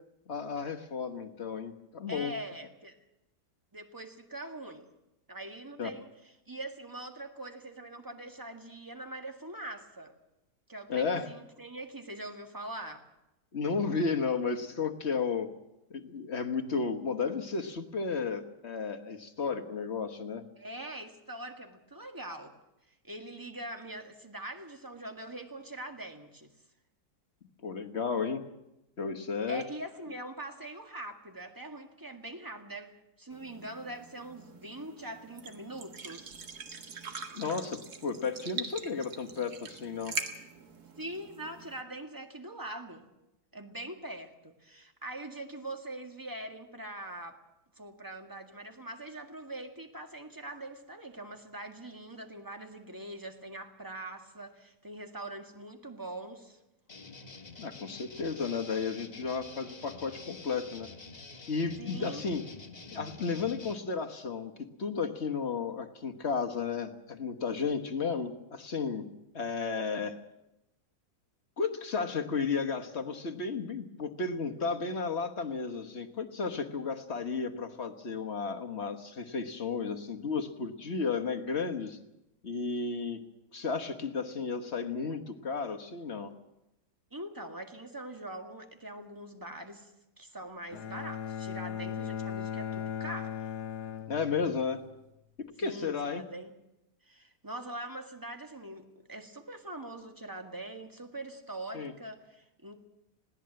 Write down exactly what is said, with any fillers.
A, a reforma, então, hein? Tá bom. É, porque depois fica ruim. Aí não Tá. tem. E assim, uma outra coisa que vocês também não podem deixar de ir é na Maria Fumaça, que é o É? trenzinho que tem aqui. Você já ouviu falar? Não vi, não, mas qual que é o. É muito. Bom, deve ser super é, é histórico o negócio, né? É, histórico, é muito legal. Ele liga a minha cidade de São João del Rei com Tiradentes. Pô, legal, hein? Então, isso É, é. e assim, é um passeio rápido, é até ruim porque é bem rápido. Deve- se não me engano, deve ser uns vinte a trinta minutos. Nossa, pô, pertinho, eu não sabia que era tão perto assim, não. Sim, não, Tiradentes é aqui do lado. É bem perto. Aí o dia que vocês vierem pra. For pra andar de Maria Fumaça, vocês já aproveitem e passem em Tiradentes também, que é uma cidade linda, tem várias igrejas, tem a praça, tem restaurantes muito bons. Ah, com certeza, né? Daí a gente já faz o pacote completo, né? E, Sim, assim, a- levando em consideração que tudo aqui, no, aqui em casa, né, é muita gente mesmo, assim, é, quanto que você acha que eu iria gastar? Você bem, bem- vou perguntar bem na lata mesmo, assim, quanto você acha que eu gastaria para fazer uma, umas refeições, assim, duas por dia, né, grandes? E você acha que, assim, ia sair muito caro, assim, não? então, aqui em São João tem alguns bares que são mais baratos. Tiradentes, eu já tinha visto que é tudo caro. É mesmo, né? E por que Sim, será, hein? Tiradentes. Nossa, lá é uma cidade assim, é super famoso o Tiradentes, super Sim. histórica.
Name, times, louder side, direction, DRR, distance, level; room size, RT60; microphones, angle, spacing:
voice 1, 0.3-2.3 5.8-5.9 10.9-11.3 13.5-15.5 15.9-20.4 27.6-28.4 29.0-29.6 37.3-40.2 57.6-60.9 61.5-62.4 62.9-70.2 71.6-82.0 82.4-83.2 83.5-86.3 94.1-94.8 95.4-96.2 101.7-101.9, left 5 dB, 45° left, 6 dB, 1.5 m, -33 dB
voice 2, 2.1-3.0 3.7-4.9 5.3-6.1 6.5-10.1 10.7-13.0 20.6-22.5 23.0-26.5 29.5-36.3 41.0-43.1 43.5-47.4 47.8-56.6 61.8-62.2 87.1-89.9 90.2-93.4 95.6-96.5 97.1-102.9, right 1 dB, 15° right, 5 dB, 1.8 m, -43 dB
sound 1, 33.3-41.8, right 4 dB, 75° right, 2.1 m, -43 dB
sound 2, 56.9-63.7, left 3 dB, 25° left, 1.9 m, -48 dB
Bowed string instrument, 90.7-94.8, left 9 dB, 85° left, 1.5 m, -38 dB
21.0 x 17.0 x 7.7 m, 0.89 s
omnidirectional pair, 1.7 m